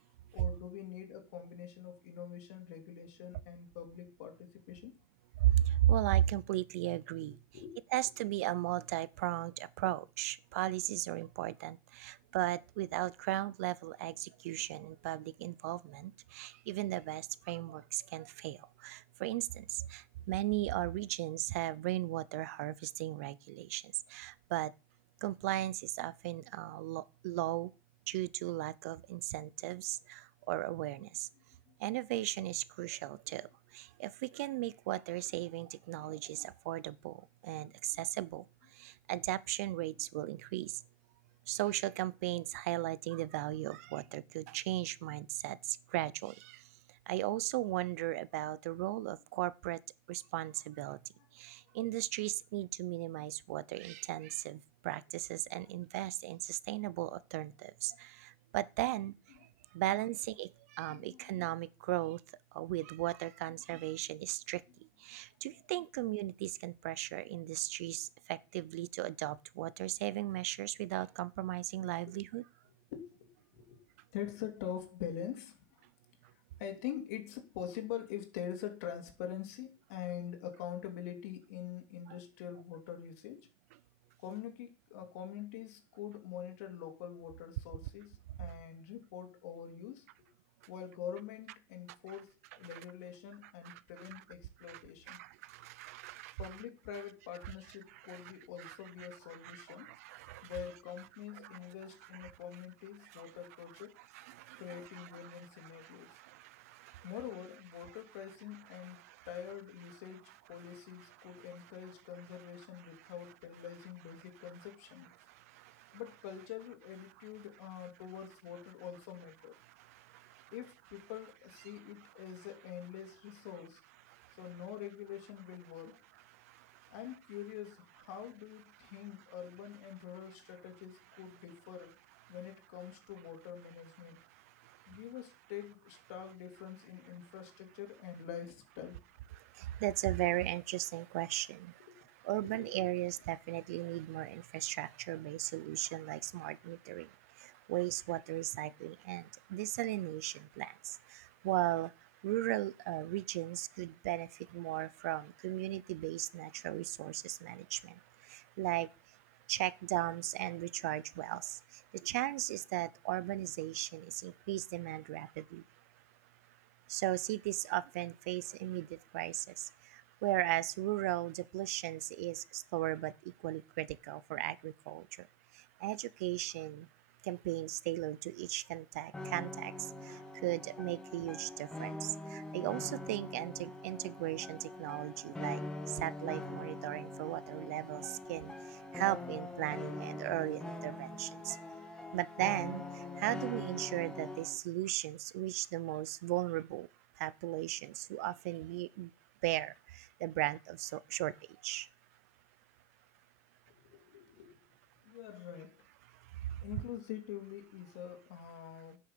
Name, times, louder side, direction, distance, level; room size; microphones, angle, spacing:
voice 1, 0.3-4.9 7.2-7.7 31.7-31.8 37.9-38.0 60.9-61.3 72.0-72.1 72.9-73.8 74.1-75.8 76.6-83.5 84.2-90.3 90.7-95.2 96.4-99.9 100.4-104.0 104.6-106.2 107.0-115.1 115.9-119.5 120.5-123.8 124.3-126.0 126.9-131.9 132.3-134.2 134.9-139.0 141.8-142.0 142.4-142.6 180.1-180.4 203.7-204.6 205.0-205.8 206.6-209.0, left 10 dB, 85° left, 3.1 m, -45 dB
voice 2, 5.4-7.4 7.9-18.6 18.8-20.0 20.3-23.8 24.1-24.7 25.2-27.7 28.1-30.2 30.5-31.3 31.8-33.4 33.7-38.4 38.8-40.7 41.5-46.6 47.1-49.8 50.1-51.0 51.4-59.1 59.7-60.5 60.7-62.2 62.5-64.6 65.0-72.4 92.7-92.8 93.6-93.7 94.1-94.2 94.7-94.8 95.1-96.3 97.4-97.5 98.1-98.2 98.6-100.5 101.4-101.6 102.2-102.3 103.1-103.3 104.1-105.1 106.8-106.9 108.8-108.9 139.6-141.7 142.2-147.1 147.7-151.9 152.2-157.9 158.3-158.9 159.5-161.6 162.0-165.6 166.9-169.7 170.2-173.1 173.4-175.1 175.8-176.9 177.3-179.7 180.1-185.6 185.9-188.5 188.9-191.6 192.1-192.8 193.2-196.9 197.2-199.1 199.4-199.7 200.2-201.3 201.6-201.9, right 15 dB, 90° right, 0.7 m, -36 dB
sound 1, 179.1-194.6, left 2 dB, 10° left, 1.9 m, -43 dB
11.0 x 6.8 x 6.8 m
supercardioid pair, 135°, 8 cm